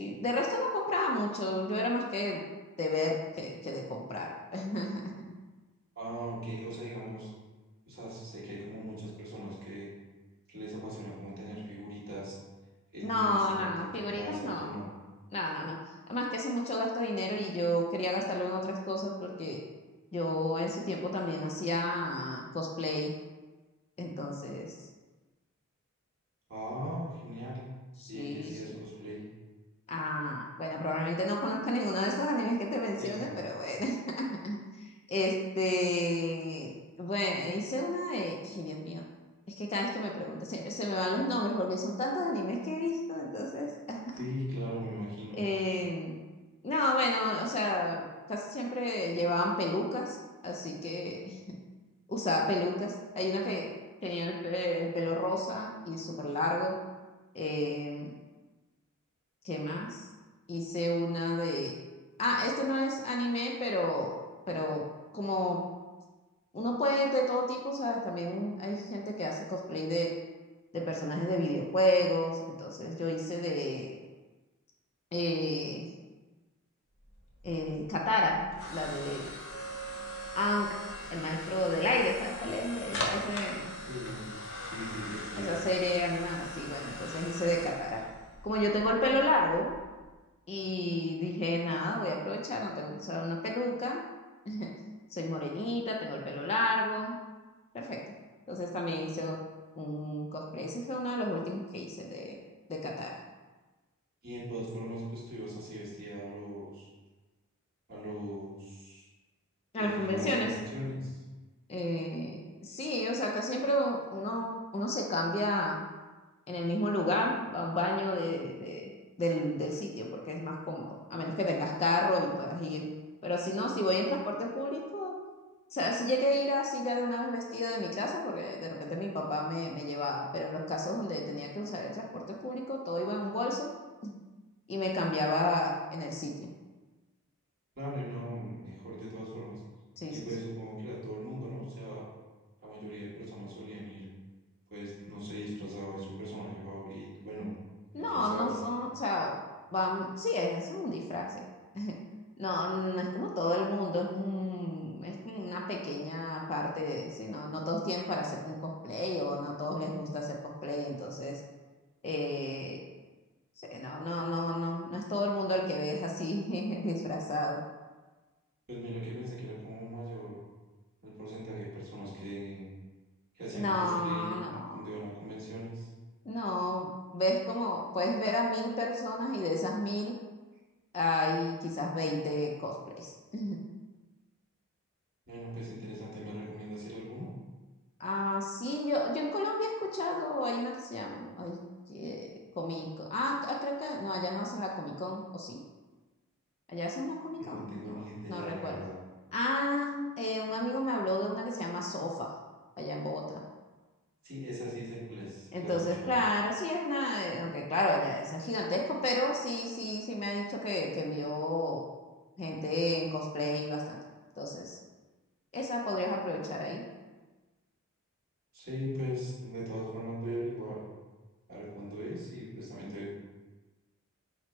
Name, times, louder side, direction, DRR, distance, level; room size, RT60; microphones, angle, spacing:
voice 1, 0.0-2.4 2.8-5.3 13.0-14.8 15.3-15.8 16.1-19.6 20.1-23.1 24.0-24.7 28.0-28.8 29.9-34.6 35.1-39.0 39.5-44.1 45.3-46.2 46.6-50.2 50.4-51.6 52.1-53.7 54.0-56.8 57.3-58.1 59.4-60.1 60.5-61.7 62.2-64.2 64.5-64.8 65.1-65.6 66.5-70.1 70.7-74.0 75.1-75.9 77.4-78.4 78.7-79.3 80.4-80.8 81.1-83.7 85.4-88.0 88.4-89.7 90.5-94.0 94.5-94.7 95.1-97.1 97.7-98.0 98.5-99.4 99.8-102.4 102.7-103.2 109.7-110.5 111.7-115.8 116.5-118.9 119.2-122.8 123.2-125.1 125.7-133.7 134.0-134.2 134.7-136.5 140.0-140.2 147.9-149.3 149.7-151.4 151.7-152.0 152.4-161.4 162.0-162.9 163.6-167.6 173.5-174.8 176.3-180.1 180.9-183.6 188.0-191.6 191.9-195.6 196.7-198.0 198.3-198.9 199.3-202.3 202.8-203.4 205.5-211.9 212.4-214.0 214.4-214.8 215.5-216.8, left 1 dB, 30° left, 1 dB, 0.3 m, -32 dB
voice 2, 6.0-7.3 7.9-9.9 10.5-12.4 12.9-14.9 26.5-27.6 28.1-29.2 33.0-33.4 44.1-45.4 83.9-85.6 104.2-106.9 107.9-109.1 109.8-111.2 137.8-139.6 140.1-142.0 142.6-144.1 144.7-147.5 148.0-148.5 168.7-170.4 171.0-172.7 173.3-175.9 185.3-187.3 197.4-198.9 204.2-206.1 218.5-220.8 221.5-223.1, equal, 45° right, -6 dB, 1.1 m, -40 dB
sound 1, 77.0-90.1, left 1 dB, 60° left, 0.7 m, -41 dB
4.3 x 2.0 x 4.2 m, 1.2 s
head